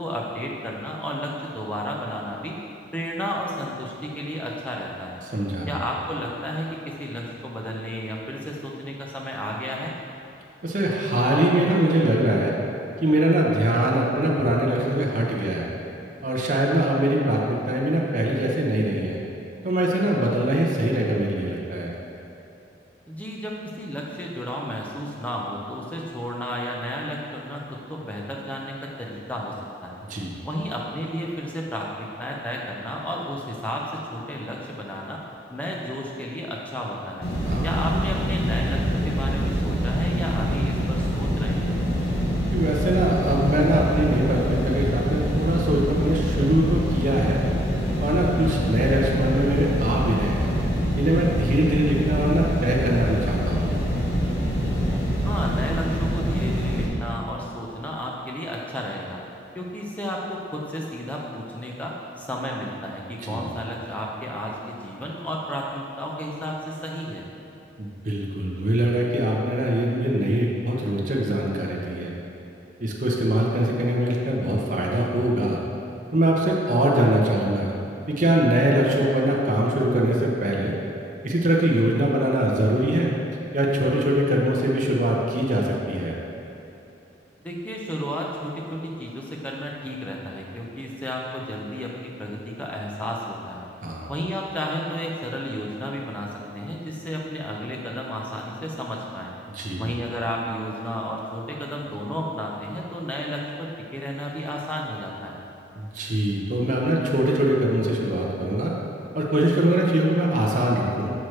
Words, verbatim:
को अपडेट करना और लक्ष्य दोबारा बनाना भी प्रेरणा और संतुष्टि के लिए अच्छा रहता है। समझा। क्या आपको लगता है कि किसी लक्ष्य को बदलने या फिर से सोचने का समय आ गया है? वैसे हाल ही में ना मुझे लग रहा है कि मेरा ना ध्यान अपने ना पुराने लक्ष्यों से हट गया है और शायद ना अब मेरी प्राथमिकताएँ भी ना पहले जैसी नहीं रही हैं। तो मैं इसे ना बदलना ही सही रहेगा मेरे लिए लगता है। जी, जब किसी लक्ष्य से जुड़ाव महसूस ना हो तो उसे छोड़ना या नया लक्ष्य चुनना खुद को बेहतर जानने का तरीका हो सकता है। जी। वहीं अपने लिए फिर से प्राथमिकताएं तय करना और उस हिसाब से छोटे लक्ष्य बनाना नए जोश के लिए अच्छा होता है। क्या आपने अपने नए लक्ष्य के बारे में सोचा है या अभी इस पर सोच रहे हैं? कि वैसे ना अब मैं ना अपनी नई प्राथमिकता के हिसाब से थोड़ा सोचना मैंने शुरू तो किया है और ना कुछ नए लक्ष्य मन में मेरे आ भी रहे हैं। इन्हें मैं धीरे धीरे लिखना और ना तय करना भी चाहता हूँ। हाँ, नए लक्ष्यों को धीरे धीरे लिखना और सोचना आपके लिए अच्छा रहेगा, क्योंकि इससे आपको खुद से सीधा पूछने का समय मिलता है कि कौन जी। सा लक्ष्य आपके आज के जीवन और प्राथमिकताओं के हिसाब से सही है। बिल्कुल, मुझे लग रहा है कि आपने ना ये मुझे नई बहुत रोचक जानकारी दी है। इसको इस्तेमाल करने से कहीं मुझे लगता है बहुत फ़ायदा होगा। तो मैं आपसे और जानना चाहूँगा कि क्या नए लक्ष्यों पर ना काम शुरू करने से पहले इसी तरह की योजना बनाना ज़रूरी है या छोटे-छोटे कदमों से भी शुरुआत की जा सकती है? देखिए, शुरुआत छोटी छोटी चीज़ों से करना ठीक रहता है, क्योंकि इससे आपको जल्दी अपनी प्रगति का एहसास होता है। हाँ। वहीं आप चाहें तो एक सरल योजना भी बना सकते हैं, जिससे अपने अगले कदम आसानी से समझ पाएं। जी। वहीं अगर आप योजना और छोटे कदम दोनों अपनाते हैं तो नए लक्ष्य पर टिके रहना भी आसान हो जाता है। जी, तो मैं अब ना छोटे-छोटे कदमों से शुरुआत करूँगा और कोशिश करूँगा ना चीज़ों को मैं आसान रखूँ।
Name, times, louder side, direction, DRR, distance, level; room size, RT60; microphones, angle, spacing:
voice 1, 0.0-2.5 2.9-5.2 5.7-9.9 23.0-27.6 27.9-29.5 29.8-30.0 30.4-33.8 34.1-35.2 35.5-37.2 37.6-41.7 55.2-59.2 59.5-67.3 87.4-93.7 94.1-99.3 99.8-105.4, equal, 10° left, -2 dB, 0.6 m, -32 dB
voice 2, 5.3-5.7 10.6-12.5 13.0-15.7 16.2-19.2 19.6-21.9 30.1-30.3 37.4-37.7 42.5-47.4 48.0-50.6 51.0-53.8 63.2-63.5 67.8-72.1 72.8-75.6 76.1-77.7 78.1-80.7 81.2-83.2 83.5-86.2 93.8-94.1 99.5-99.9 105.8-108.7 109.1-111.1, right 1 dB, 45° right, -1 dB, 0.7 m, -23 dB
sound 1, 37.2-56.9, equal, 60° left, 1.1 m, -25 dB
6.2 x 5.9 x 3.2 m, 2.9 s
head